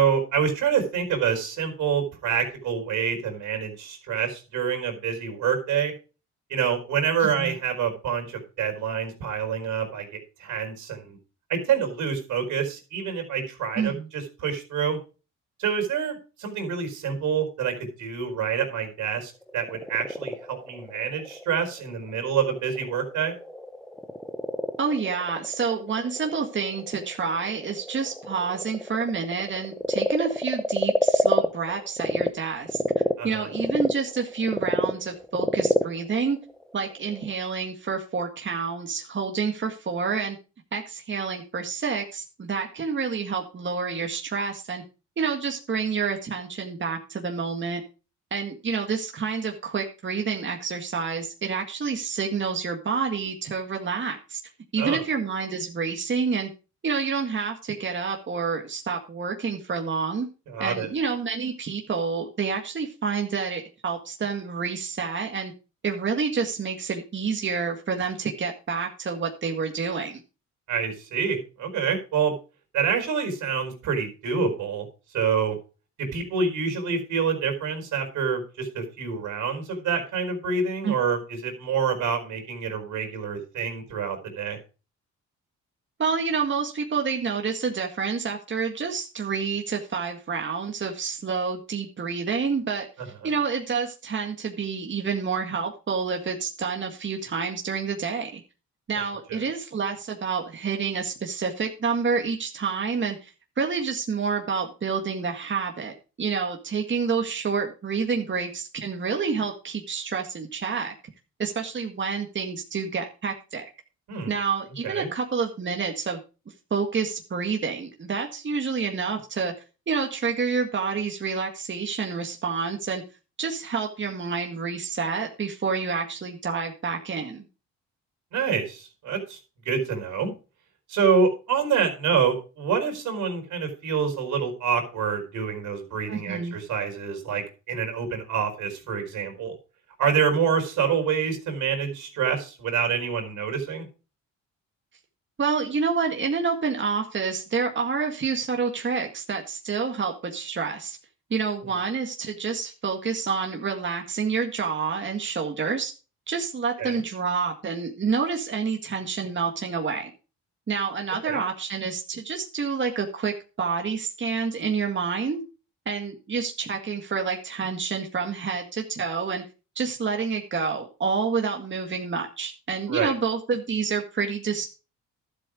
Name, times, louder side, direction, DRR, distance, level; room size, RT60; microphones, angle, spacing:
voice 1, 0.0-5.9 6.5-11.2 11.5-15.0 15.6-23.3 33.2-33.5 54.8-55.0 60.5-60.9 70.7-72.3 72.7-74.9 75.1-75.6 76.0-84.6 98.9-99.0 99.3-99.4 114.1-114.3 114.8-115.1 128.3-129.4 129.6-130.3 130.9-139.5 140.0-143.8 151.6-151.7 156.8-157.0 161.2-161.4 172.9-173.1, right 6 dB, 80° right, 5 dB, 4.7 m, -27 dB
voice 2, 7.2-7.5 13.8-14.0 24.8-32.8 33.2-36.4 36.7-40.4 40.7-44.8 45.2-47.8 48.3-54.4 54.7-56.5 56.8-60.3 60.6-65.5 65.8-70.2 80.8-81.0 86.0-98.4 98.9-110.9 111.4-113.6 114.3-116.2 116.7-119.5 119.9-123.0 123.4-127.5 136.1-136.6 145.4-151.0 151.3-155.9 156.3-160.1 160.7-165.4 165.9-169.4 169.8-174.7, right 5 dB, 40° right, 3 dB, 1.9 m, -28 dB
Frog, 19.4-32.3 32.7-37.3, left 1 dB, ahead, 1.0 m, -28 dB
12.5 x 7.8 x 4.9 m, 0.33 s
cardioid pair, 90°, 30 cm